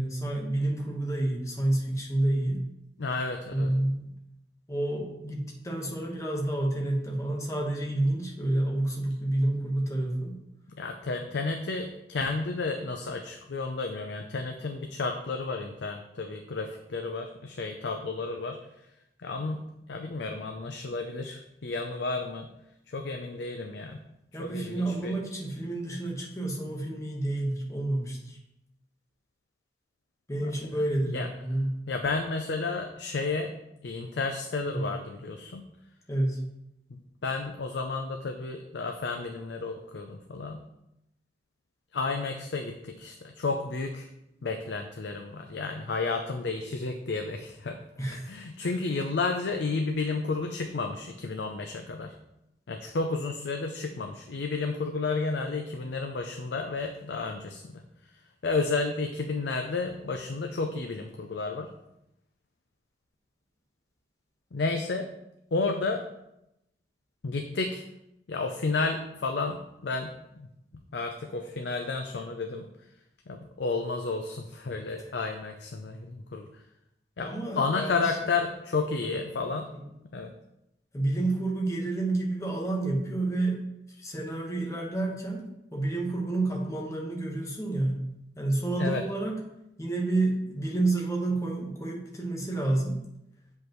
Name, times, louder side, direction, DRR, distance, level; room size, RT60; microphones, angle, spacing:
voice 1, 0.0-2.6 3.5-4.1 4.7-10.4 24.3-28.4 30.3-31.7 34.7-34.9 36.1-36.4 48.0-48.3 48.6-48.7 77.2-78.2 79.7-79.8 80.9-83.6 83.9-85.4 85.7-88.0 88.4-89.4 89.8-93.0, right 2 dB, 20° left, -1 dB, 1.2 m, -29 dB
voice 2, 3.0-3.7 10.8-18.6 19.2-22.5 22.9-24.0 24.4-25.1 31.0-31.3 31.9-33.5 33.8-35.6 36.9-40.6 41.9-44.1 44.4-47.8 48.3-52.1 52.7-57.8 58.4-61.7 64.5-65.1 65.5-66.0 67.2-67.8 68.3-70.5 70.9-72.7 73.3-76.5 77.2-79.7 80.1-80.3 88.8-89.0, left 3 dB, 75° left, 4 dB, 0.5 m, -32 dB
7.9 x 5.3 x 3.0 m, 0.86 s
head